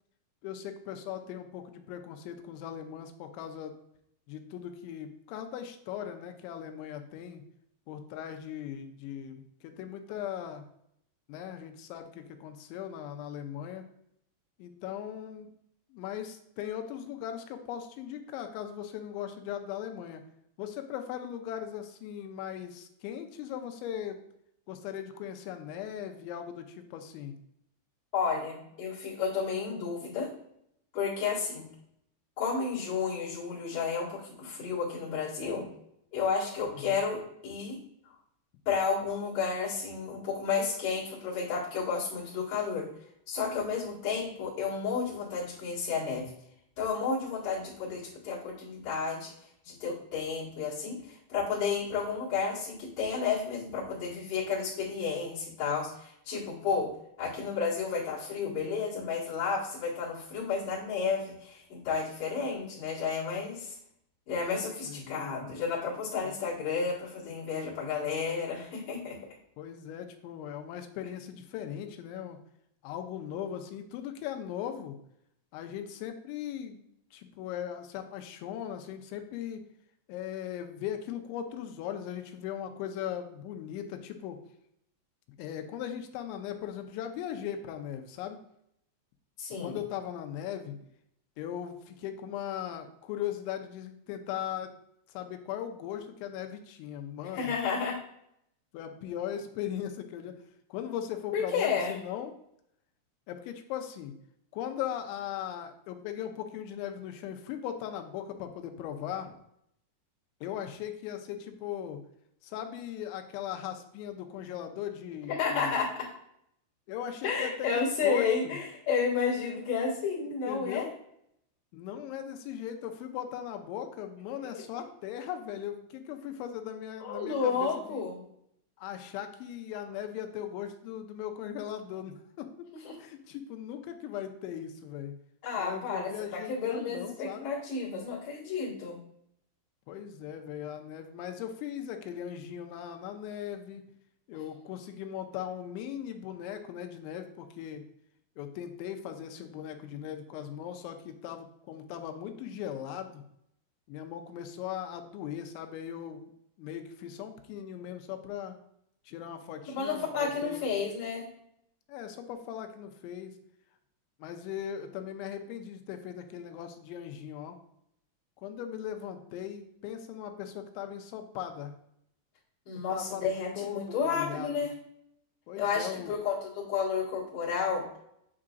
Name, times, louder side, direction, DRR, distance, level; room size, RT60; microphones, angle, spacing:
voice 1, 0.4-3.9 4.3-7.4 7.9-10.6 11.3-13.8 14.6-15.5 15.9-20.2 20.6-24.2 24.7-27.3 36.6-37.1 64.8-65.5 66.2-66.4 69.6-72.4 72.8-75.0 75.5-76.9 77.1-79.6 80.1-84.4 85.4-88.4 89.6-90.8 91.4-94.7 95.1-97.5 98.7-100.4 100.7-102.4 103.3-104.1 104.5-109.4 110.4-112.0 112.4-115.9 116.9-118.6 120.5-120.9 121.7-128.0 128.8-132.5 133.0-135.2 135.6-137.5 139.9-143.9 144.3-147.9 148.4-153.2 153.9-156.3 156.6-158.6 159.1-160.8 161.9-163.4 164.2-167.6 168.4-171.7 172.9-173.2 173.6-174.7 175.5-176.1, left 10 dB, 85° left, 6 dB, 3.0 m, -39 dB
voice 2, 28.1-30.3 30.9-31.7 32.4-35.7 36.1-37.8 38.7-42.9 43.3-46.2 46.8-49.3 49.6-56.9 57.2-63.8 64.3-69.2 89.4-89.8 97.3-98.0 101.3-102.0 115.3-116.1 117.2-120.8 124.5-124.6 127.0-128.2 132.7-133.0 135.4-139.0 159.7-161.3 172.7-174.7 175.6-177.9, left 5 dB, 50° left, -7 dB, 2.5 m, -31 dB
8.4 x 4.6 x 2.5 m, 0.74 s
omnidirectional pair, 5.3 m